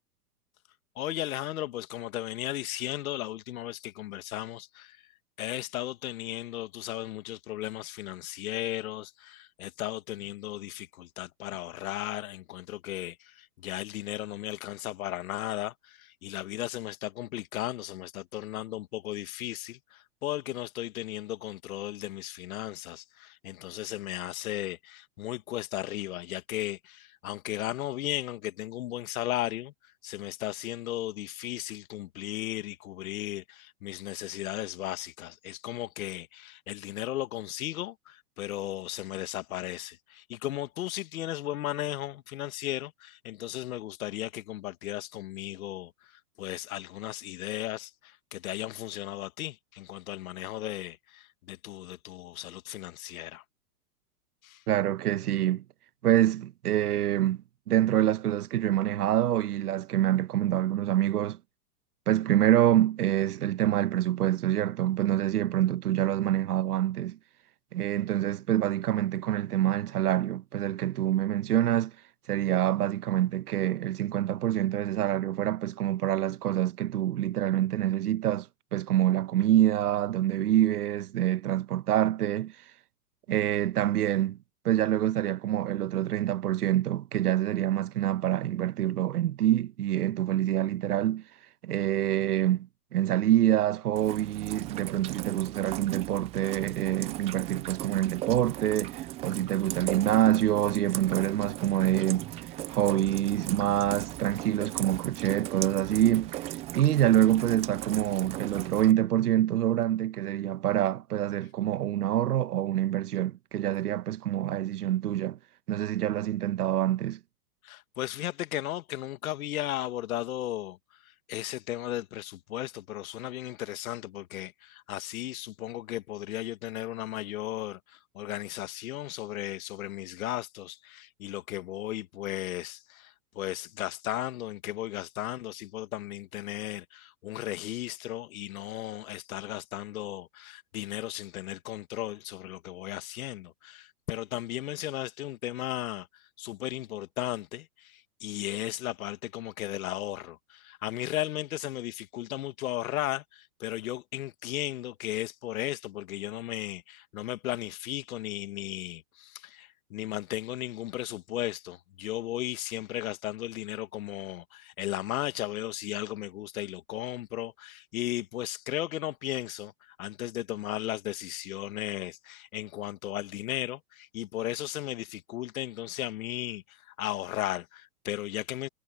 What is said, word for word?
Oye, Alejandro, pues como te venía diciendo la última vez que conversamos, he estado teniendo, tú sabes, muchos problemas financieros, he estado teniendo dificultad para ahorrar, encuentro que ya el dinero no me alcanza para nada y la vida se me está complicando, se me está tornando un poco difícil porque no estoy teniendo control de mis finanzas. Entonces se me hace muy cuesta arriba, ya que aunque gano bien, aunque tengo un buen salario, se me está haciendo difícil cumplir y cubrir mis necesidades básicas. Es como que el dinero lo consigo, pero se me desaparece. Y como tú sí tienes buen manejo financiero, entonces me gustaría que compartieras conmigo pues algunas ideas que te hayan funcionado a ti en cuanto al manejo de, de tu, de tu salud financiera. Claro que sí. Pues eh, dentro de las cosas que yo he manejado y las que me han recomendado algunos amigos, pues primero es el tema del presupuesto, ¿cierto? Pues no sé si de pronto tú ya lo has manejado antes. Eh, entonces, pues básicamente con el tema del salario, pues el que tú me mencionas sería básicamente que el cincuenta por ciento de ese salario fuera pues como para las cosas que tú literalmente necesitas, pues como la comida, dónde vives, de transportarte. Eh, también, pues ya luego estaría como el otro treinta por ciento que ya sería más que nada para invertirlo en ti y en tu felicidad literal, eh, en salidas, hobbies, de pronto si te gusta hacer algún deporte, eh, invertir pues como en el deporte, o si te gusta el gimnasio, o si de pronto eres más como de hobbies más tranquilos como crochet, cosas así. Y ya luego pues está como el otro veinte por ciento sobrante que sería para pues hacer como un ahorro o una inversión, que ya sería pues como a decisión tuya. No sé si ya lo has intentado antes. Pues fíjate que no, que nunca había abordado ese tema del presupuesto, pero suena bien interesante porque así supongo que podría yo tener una mayor organización sobre, sobre mis gastos y lo que voy pues, pues gastando, en qué voy gastando, así puedo también tener un registro y no estar gastando dinero sin tener control sobre lo que voy haciendo. Pero también mencionaste un tema súper importante y es la parte como que del ahorro. A mí realmente se me dificulta mucho ahorrar, pero yo entiendo que es por esto, porque yo no me, no me planifico ni, ni, ni mantengo ningún presupuesto. Yo voy siempre gastando el dinero como en la marcha, veo si algo me gusta y lo compro. Y pues creo que no pienso antes de tomar las decisiones en cuanto al dinero y por eso se me dificulta entonces a mí ahorrar. Pero ya que me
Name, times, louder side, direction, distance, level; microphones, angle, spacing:
voice 1, 1.0-5.0 5.4-29.7 30.0-53.4 54.4-54.6 117.6-120.8 121.3-146.1 146.4-178.7, left 14 dB, 65° left, 2.3 m, -35 dB
voice 2, 54.7-55.6 56.0-61.4 62.1-67.2 67.7-71.9 72.3-82.5 83.3-84.4 84.6-91.2 91.6-102.3 102.7-106.4 106.7-115.4 115.7-117.2, right 12 dB, 80° right, 1.3 m, -26 dB
Rain, 93.9-108.9, right 16 dB, 15° right, 0.4 m, -37 dB
hypercardioid pair, 130°, 45 cm